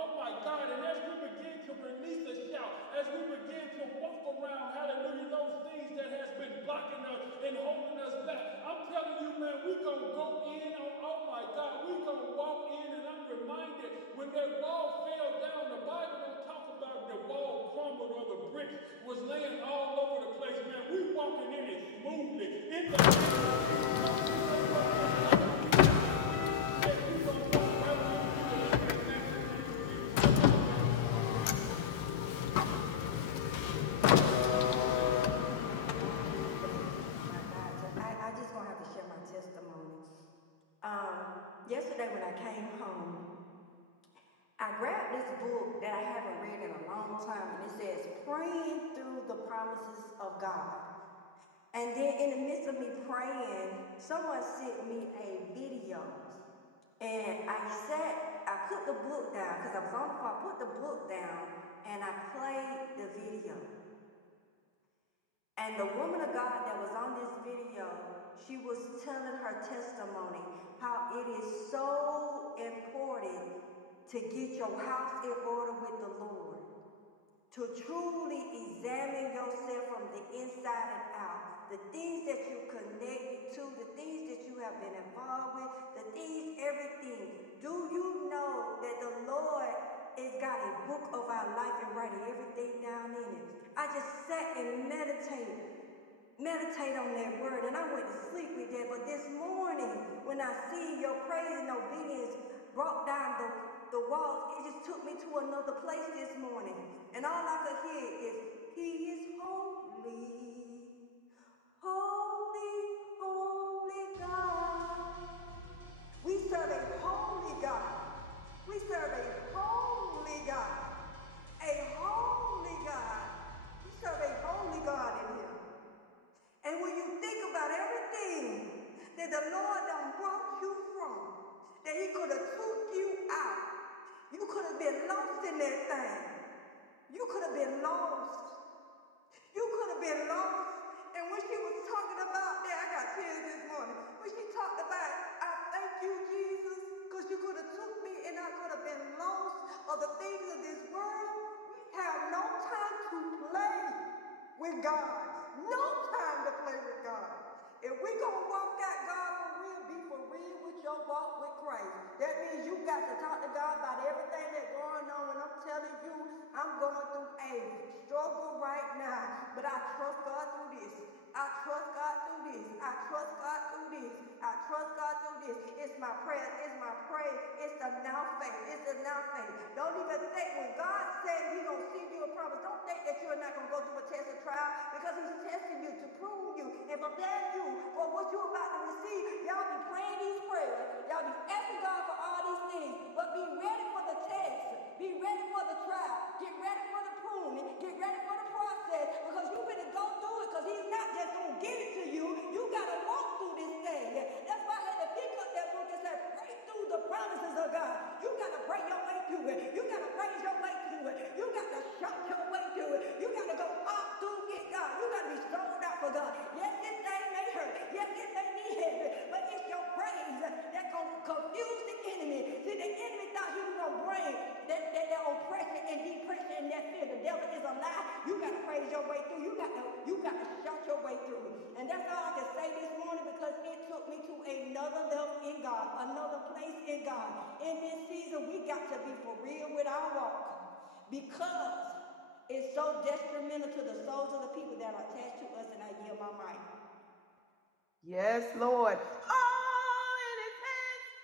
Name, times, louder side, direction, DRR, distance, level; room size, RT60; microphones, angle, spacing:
voice 1, 0.0-31.4, right 1 dB, 25° right, -4 dB, 4.0 m, -38 dB
Car, 22.9-38.3, left 9 dB, 50° left, 0.7 m, -30 dB
voice 2, 35.6-37.0 37.2-40.0 40.8-41.3 41.7-43.2 44.6-50.8 51.7-56.2 57.0-58.2 58.5-61.5 61.8-63.7 65.6-68.1 68.4-73.4 74.1-76.6 77.5-81.4 81.7-87.3 87.5-89.8 90.2-93.4 93.8-95.6 96.4-106.8 107.1-108.4 108.8-111.0 111.4-111.5 111.8-112.9 113.2-115.9 116.2-118.1 118.7-120.9 121.6-123.3 123.8-125.6 126.6-128.6 129.0-131.3 131.8-133.6 134.3-136.3 137.1-138.4 139.3-140.6 141.1-146.8 147.1-151.3 151.7-154.0 154.6-155.3 155.5-157.4 157.8-161.9 162.2-167.7 168.1-170.9 171.3-237.3 237.6-240.6 241.1-241.9 242.5-246.6, left 2 dB, 30° left, -1 dB, 2.5 m, -38 dB
sound 1, 114.1-124.8, equal, 60° right, 4.4 m, -51 dB
voice 3, 248.0-251.1, equal, ahead, 8 dB, 0.5 m, -33 dB
15.0 x 9.8 x 6.4 m, 2.3 s
figure-of-eight pair, 90°, 0 cm